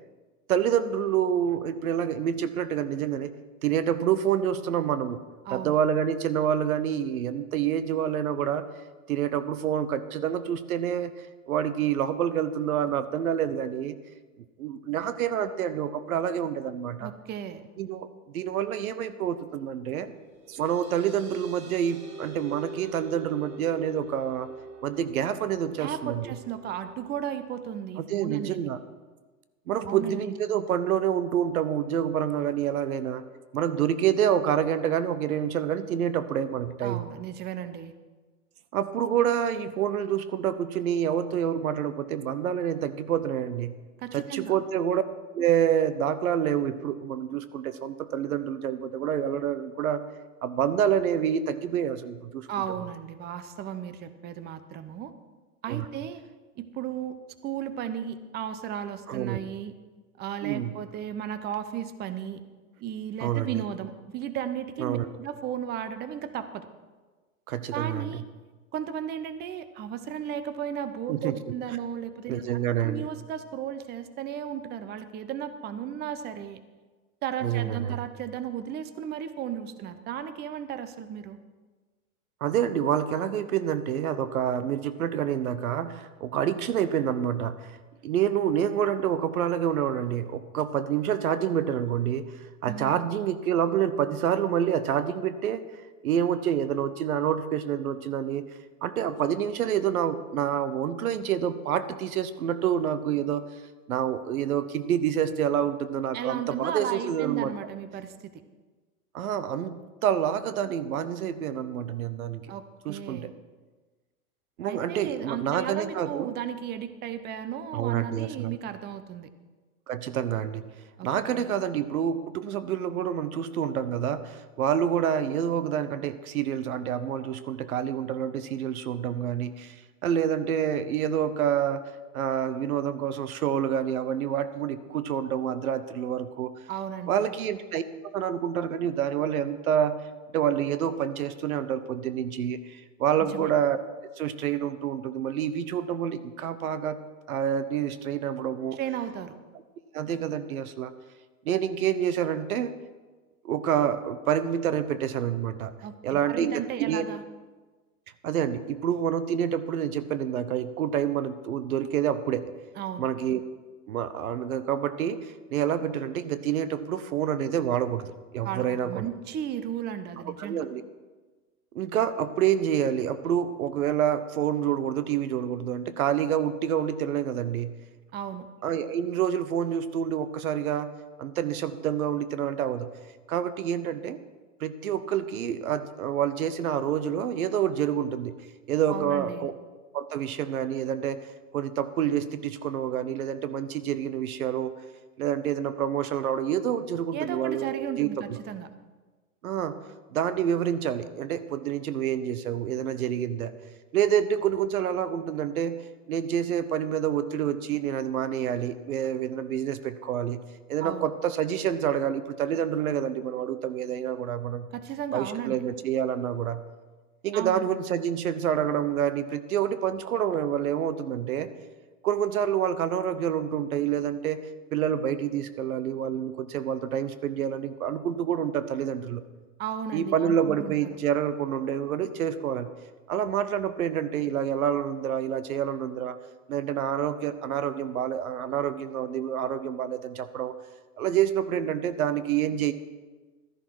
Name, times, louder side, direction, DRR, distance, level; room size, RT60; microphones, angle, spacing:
voice 1, 0.5-3.3 3.6-5.2 5.5-8.7 9.1-11.1 11.5-14.0 14.6-17.1 17.8-18.1 18.3-20.1 20.5-24.5 24.8-26.3 28.0-28.8 29.7-33.2 33.5-37.0 38.7-43.8 44.1-45.0 45.3-50.0 50.4-52.5 55.7-55.9 59.1-59.4 60.4-60.7 63.2-63.6 64.8-65.1 67.5-68.1 71.1-71.3 72.3-73.1 77.4-78.0 82.4-87.8 88.0-95.6 96.0-98.4 98.8-103.5 103.9-107.5 109.1-112.4 112.9-113.3 114.6-116.3 117.7-118.6 119.9-120.7 121.0-129.8 130.0-131.8 132.1-136.5 137.1-137.8 138.1-140.0 140.3-143.8 144.2-147.0 147.3-148.8 149.9-150.9 151.4-152.7 153.4-155.7 156.0-157.0 158.2-162.5 163.0-163.4 163.9-168.9 170.4-170.8 171.7-177.7 178.6-180.9 181.2-182.9 183.3-184.2 184.6-188.4 188.7-189.5 189.9-191.2 191.5-194.7 195.2-198.4 199.4-199.8 200.1-203.5 203.9-205.8 206.1-210.4 210.7-214.7 215.1-216.6 217.2-221.5 222.0-224.4 224.7-229.2 229.9-232.7 233.1-236.2 236.5-240.5 241.0-242.7, right 9 dB, 80° right, 13 dB, 0.9 m, -27 dB
voice 2, 5.4-5.8 17.0-17.6 25.8-28.6 29.9-30.3 36.8-37.9 44.0-44.6 52.5-55.1 55.6-56.2 56.6-57.2 57.4-59.7 60.2-62.4 62.8-66.7 67.7-68.2 68.7-72.5 72.8-76.6 77.2-81.4 92.7-93.0 106.1-108.4 112.5-113.3 114.6-119.3 121.0-121.5 136.7-137.4 143.2-143.5 148.7-149.4 155.8-157.2 162.8-163.1 168.4-170.6 178.1-178.5 188.9-189.5 197.1-198.7 210.8-211.1 214.7-215.6 217.3-217.7 229.6-230.8, right 9 dB, 25° right, 12 dB, 0.7 m, -35 dB
sound 1, 20.1-27.2, right 4 dB, 45° right, 2.3 m, -45 dB
13.0 x 11.0 x 4.7 m, 1.3 s
hypercardioid pair, 130°, 42 cm